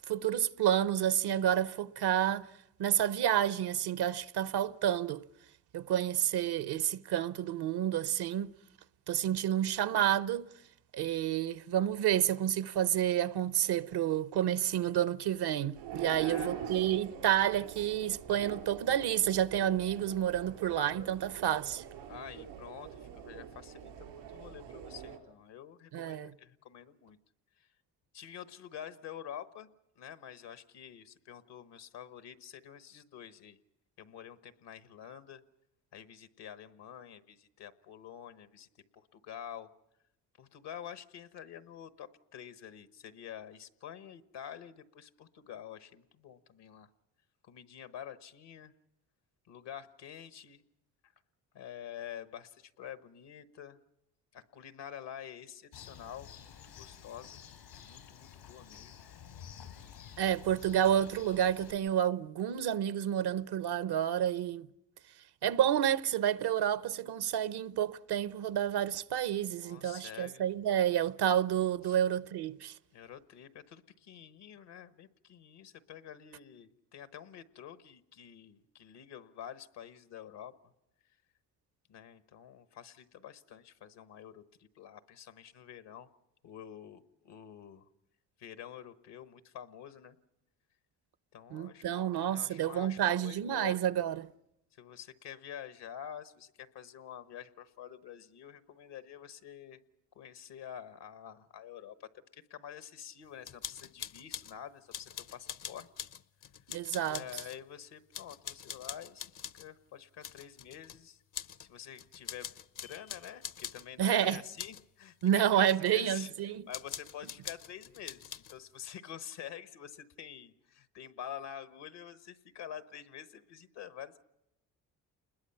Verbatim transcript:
futuros planos, assim, agora focar nessa viagem, assim, que eu acho que tá faltando. Eu conhecer esse canto do mundo, assim, tô sentindo um chamado e vamos ver se eu consigo fazer acontecer pro comecinho do ano que vem. E aí eu vou ter Itália aqui, Espanha no topo da lista. Já tenho amigos morando por lá, então tá fácil. Aí pronto, fica, já facilita muito o rolê pra você, então. Eu recomendo, É. eu recomendo muito. Tive em outros lugares da Europa, né? Mas eu acho que você perguntou, meus favoritos seriam esses dois aí. Eu morei um tempo na Irlanda, aí visitei a Alemanha, visitei a Polônia, visitei Portugal. Portugal eu acho que entraria no top três ali. Seria Espanha, Itália e depois Portugal. Eu achei muito bom também lá. Comidinha baratinha, lugar quente, é, bastante praia bonita. A culinária lá é excepcional, muito gostosa, muito, muito boa mesmo. É, Portugal é outro lugar que eu tenho alguns amigos morando por lá agora e é bom, né? Porque você vai para a Europa, você consegue em pouco tempo rodar vários países. Então acho que essa é a Consegue. ideia, o tal do, do Eurotrip. Eurotrip é tudo pequenininho, né? Bem pequenininho. Você pega ali. Tem até um metrô que, que, que liga vários países da Europa, né? Então facilita bastante fazer uma Eurotrip lá, principalmente no verão. O, o verão europeu, muito famoso, né? Então eu acho, Então, eu nossa, acho, deu eu acho uma vontade boa demais ideia. agora. Se você quer viajar, se você quer fazer uma viagem para fora do Brasil, eu recomendaria você conhecer a, a, a Europa, até porque fica mais acessível, né? Você não precisa de visto, nada, só precisa ter o passaporte. Exato. É, aí você, pronto, você vai, você fica, pode ficar três meses. Se você tiver grana, né? Porque também não é bem É, assim, fica não é três bem meses, assim. mas você pode ficar três meses. Então, se você consegue, se você tem, tem bala na agulha, você fica lá três meses, você visita vários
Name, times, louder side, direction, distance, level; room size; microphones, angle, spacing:
voice 1, 0.1-2.5 2.8-5.3 5.7-8.5 9.1-10.5 10.9-21.8 25.9-26.3 60.2-64.7 65.4-72.7 91.5-94.3 106.7-107.2 114.0-114.4 115.2-116.6, right 10 dB, 65° right, 0.8 m, -29 dB
sound 1, 15.7-25.2, right 8 dB, 90° right, 3.9 m, -44 dB
voice 2, 16.1-16.5 22.1-27.2 27.6-27.7 28.1-29.7 29.9-33.6 34.0-35.4 35.9-38.7 38.9-39.7 40.4-46.9 47.4-48.7 49.5-50.6 51.5-53.8 54.3-57.4 57.8-58.9 69.6-70.4 71.8-72.0 72.9-80.7 81.9-86.1 86.4-87.9 88.4-90.2 91.3-93.8 94.7-99.8 100.1-106.1 107.1-109.3 109.6-111.2 111.7-124.2, left 9 dB, 70° left, 1.3 m, -48 dB
Bird, 55.7-61.7, left 8 dB, 85° left, 3.9 m, -51 dB
sound 2, 103.5-104.6 104.9-107.6 108.1-109.7 110.2-111.0 111.3-111.7 112.0-113.9 114.6-114.9 115.2-116.3 116.7-118.6, left 8 dB, 45° left, 0.7 m, -44 dB
29.5 x 21.0 x 5.7 m
supercardioid pair, 60°, 42 cm